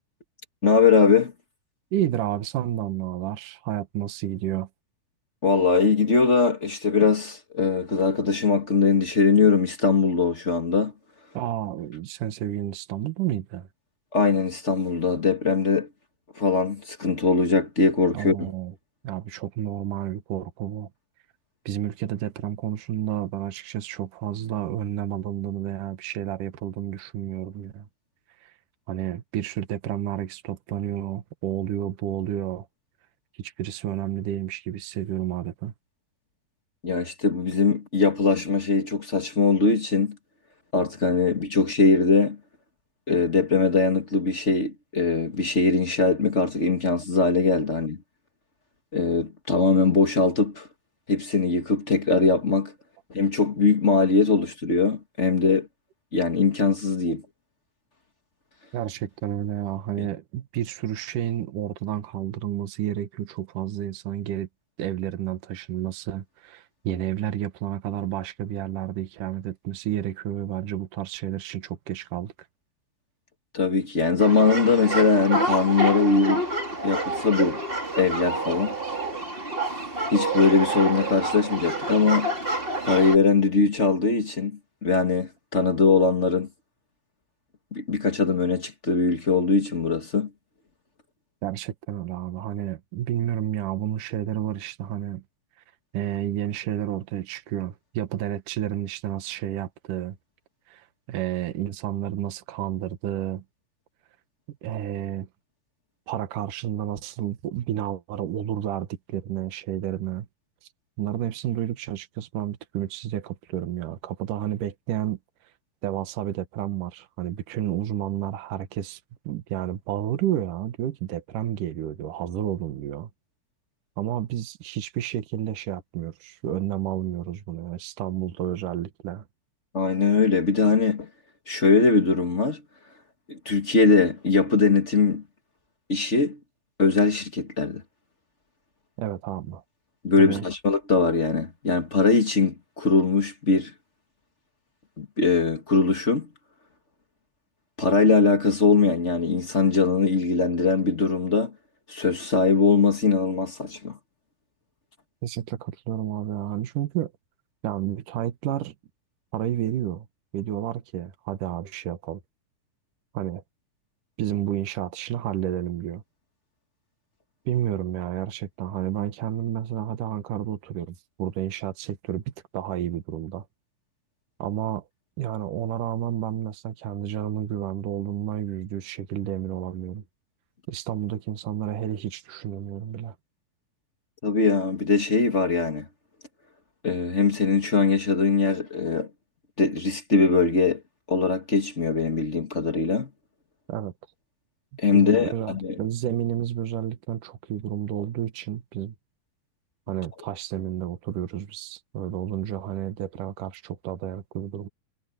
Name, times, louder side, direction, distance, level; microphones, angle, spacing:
voice 1, 0.6-1.3 5.4-10.9 14.1-15.9 16.4-18.5 36.8-40.1 40.7-42.4 43.1-48.0 48.9-50.7 51.1-52.7 53.1-55.7 56.1-57.2 60.0-60.1 73.5-76.5 76.8-77.6 78.0-78.7 80.1-82.3 82.8-86.5 87.7-90.3 129.7-131.1 131.5-132.6 133.3-135.2 135.9-136.4 136.8-137.8 140.0-143.7 145.0-146.3 147.8-151.5 151.9-154.0 184.2-185.9 186.8-189.1 189.6-190.8 191.1-193.1 194.8-195.8, left 4 dB, 30° left, 1.6 m, -21 dB
voice 2, 1.9-4.7 11.3-13.7 18.1-18.7 19.0-20.9 21.7-27.9 28.4-28.5 28.9-32.7 33.4-35.7 41.2-41.3 58.7-64.5 64.8-72.3 91.4-95.2 95.9-100.2 100.7-103.4 104.6-105.3 106.1-110.3 111.0-115.2 115.8-119.0 119.3-123.1 124.0-129.2 139.0-139.6 140.2-140.4 155.2-157.1 157.6-158.7 159.3-160.1 160.3-162.2 163.1-163.4 164.2-166.0 167.5-172.2 172.5-173.5 174.4-174.9 175.2-180.0 180.7-183.2 193.7-193.9 194.9-198.9 199.9-204.7, right 11 dB, 70° right, 2.9 m, -30 dB
sound 1, 74.2-83.2, right 2 dB, 15° right, 2.6 m, -28 dB
omnidirectional pair, 4.0 m